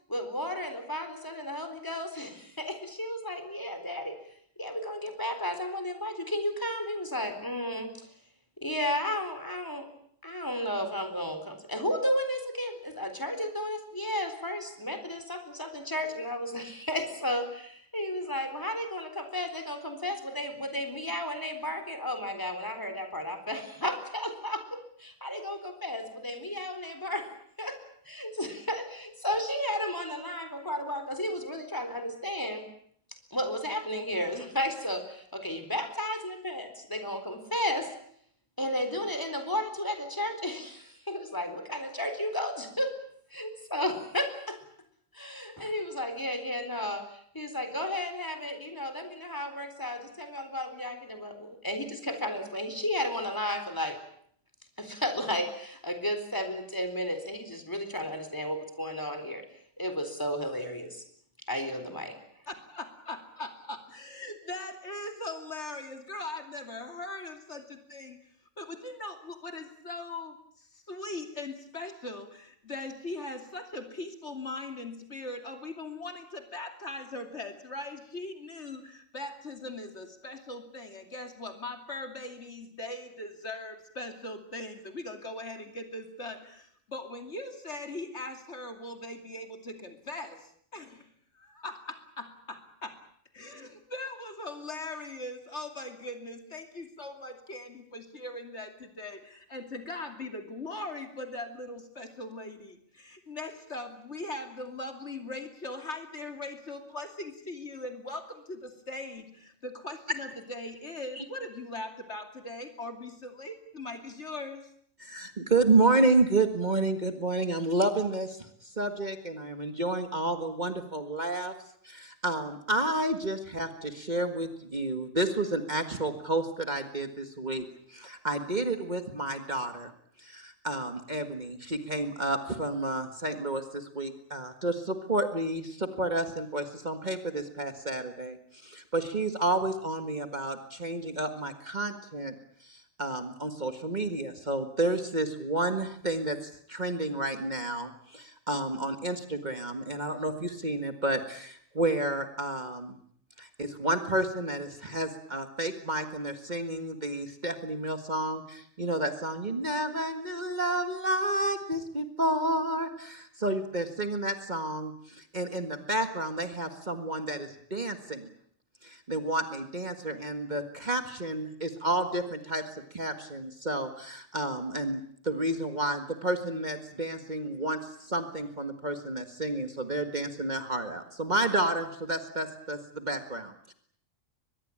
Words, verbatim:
with water and the Father, Son, and the Holy Ghost? And she was like, yeah, Daddy, yeah, we're going to get baptized. I want to invite you. Can you come? He was like, mm, yeah, I don't, I don't, I don't know if I'm going to come. And who doing this again? Is a church is doing this? Yeah, First Methodist something, something church. And I was like, so he was like, well, how they going to confess? They're going to confess with they, with they meow and they barking? Oh, my God, when I heard that part, I fell, I fell out. How they going to confess? With they meow and they bark? So she had him on the line for quite a while because he was really trying to understand what was happening here. It's like, so, okay, you baptize in the pants. They're going to confess, and they're doing it in the water too at the church. He was like, what kind of church you go to? So, and he was like, yeah, yeah, no. He was like, go ahead and have it. You know, let me know how it works out. Just tell me all about it when y'all get it. And he just kept trying to explain. She had him on the line for like, I felt like a good seven to ten minutes, and he's just really trying to understand what was going on here. It was so hilarious. I yield the mic. That is hilarious. Girl, I've never heard of such a thing. But, but you know what is so sweet and special? That she has such a peaceful mind and spirit of even wanting to baptize her pets, right? She knew baptism is a special thing. And guess what? My fur babies, they deserve special things. And we're going to go ahead and get this done. But when you said he asked her, will they be able to confess? That was hilarious. Oh, my goodness. Thank you so much, Candy, for sharing that today. And to God be the glory for that little special lady. Next up, we have the lovely Rachel. Hi there, Rachel. Blessings to you and welcome to the stage. The question of the day is, what have you laughed about today or recently? The mic is yours. Good morning, good morning, good morning. I'm loving this subject and I am enjoying all the wonderful laughs. Um, I just have to share with you, this was an actual post that I did this week. I did it with my daughter, um, Ebony. She came up from uh, Saint Louis this week uh, to support me, support us in Voices on Paper this past Saturday. But she's always on me about changing up my content um, on social media. So there's this one thing that's trending right now um, on Instagram, and I don't know if you've seen it, but where um, it's one person that is, has a fake mic and they're singing the Stephanie Mills song. You know that song, you never knew love like this before. So they're singing that song, and in the background they have someone that is dancing. They want a dancer, and the caption is all different types of captions. So, um, and the reason why the person that's dancing wants something from the person that's singing, so they're dancing their heart out. So my daughter, so that's that's that's the background.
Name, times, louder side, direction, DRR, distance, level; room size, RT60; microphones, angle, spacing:
voice 1, 0.1-4.2 4.6-8.1 8.6-9.9 10.2-27.3 27.6-27.8 28.1-32.7 33.3-37.9 38.6-42.9 43.3-44.6 45.1-54.0 54.8-59.4 59.8-61.0 61.5-62.2, left 1 dB, 15° left, 8 dB, 4.1 m, -33 dB
voice 2, 62.5-68.2 68.6-91.1 91.3-93.0 93.3-114.7, left 2 dB, 60° left, 5 dB, 3.1 m, -40 dB
voice 3, 115.0-118.5 118.8-121.5 121.8-127.7 127.9-129.9 130.2-138.4 138.6-142.3 142.6-153.0 153.4-168.3 168.8-172.6 172.9-183.7, right 2 dB, 35° right, 7 dB, 1.9 m, -30 dB
23.5 x 21.5 x 8.7 m, 0.65 s
omnidirectional pair, 1.4 m